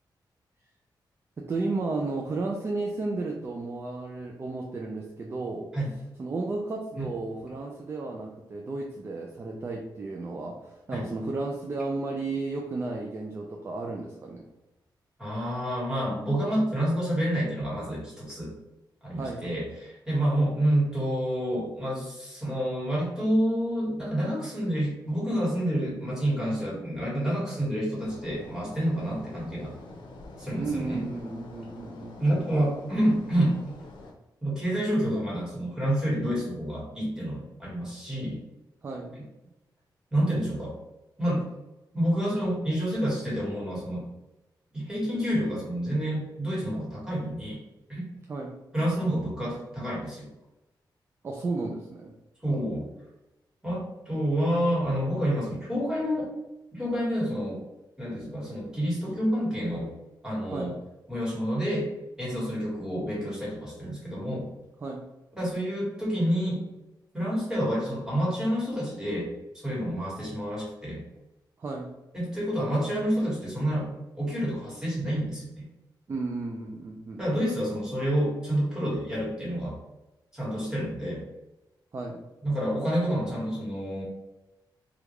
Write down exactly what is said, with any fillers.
えっと、今、あの、フランスに住んでると思われ、思ってるんですけど、はい。その音楽活動うん。をフランスではなくてドイツでされたいっていうのは、なんかそはい。のフランスであんまり良くない現状とかあるんですかね。ああ、まあ、僕はまずフランス語喋れないっていうのがまず一つありまはい。して、で、まあもう、うんと、まあ、その、割と、なんか長く住んでる人、僕が住んでる街に関しては、割と長く住んでる人たちで回してるのかなって感じがするんうんうんうんですよね。うんうんあとは、経済状況がまだそのフランスよりドイツの方がいいっていうのもありますし、うん。はい。なんて言うんでしょうか。まあ、僕がその日常生活してて思うのは、その平均給料がその全然ドイツの方が高いのに、はい。フランスの方が物価が高いんですよ。あ、そうなんですね。そう。あとは、あの、僕は今、その教会の、教会で、その、なんていうんですか、そのキリスト教関係の、あの、はい。催し物で演奏する曲を勉強したりとかしてるんですけども、はい。だからそういう時に、フランスでは割とそのアマチュアの人たちで、そういうのを回してしまうらしくて、はい。え、ということはアマチュアの人たちってそんなお給料とか発生しないんですよね。うんうんうんうんうん。だからドイツはその、それをちゃんとプロでやるっていうのが、ちゃんとしてるので、はい。だからお金とかもちゃんとその、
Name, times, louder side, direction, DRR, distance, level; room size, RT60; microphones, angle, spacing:
voice 1, 1.4-5.7 6.2-14.4 19.2-19.5 30.6-32.4 38.8-39.1 48.3-48.6 51.2-52.1 60.5-60.8 64.8-65.1 71.6-71.9 76.1-77.4 81.9-82.2, right 3 dB, 30° right, 0 dB, 0.3 m, -33 dB
voice 2, 15.2-18.5 19.0-29.7 30.4-31.0 32.2-33.5 34.4-38.4 40.1-40.7 41.2-41.4 41.9-44.0 44.7-47.6 47.9-48.0 48.7-50.3 52.4-52.9 53.6-56.3 56.7-57.6 58.0-59.9 60.2-60.7 61.1-61.9 62.2-64.5 65.4-66.6 67.1-69.3 69.6-71.0 72.1-73.9 74.1-75.6 77.2-79.8 80.3-81.2 82.4-84.0, equal, 10° right, -6 dB, 1.5 m, -28 dB
sound 1, 28.0-34.1, left 2 dB, 80° left, 0.6 m, -46 dB
3.5 x 2.3 x 3.0 m, 0.97 s
wide cardioid pair, 155°, 8 cm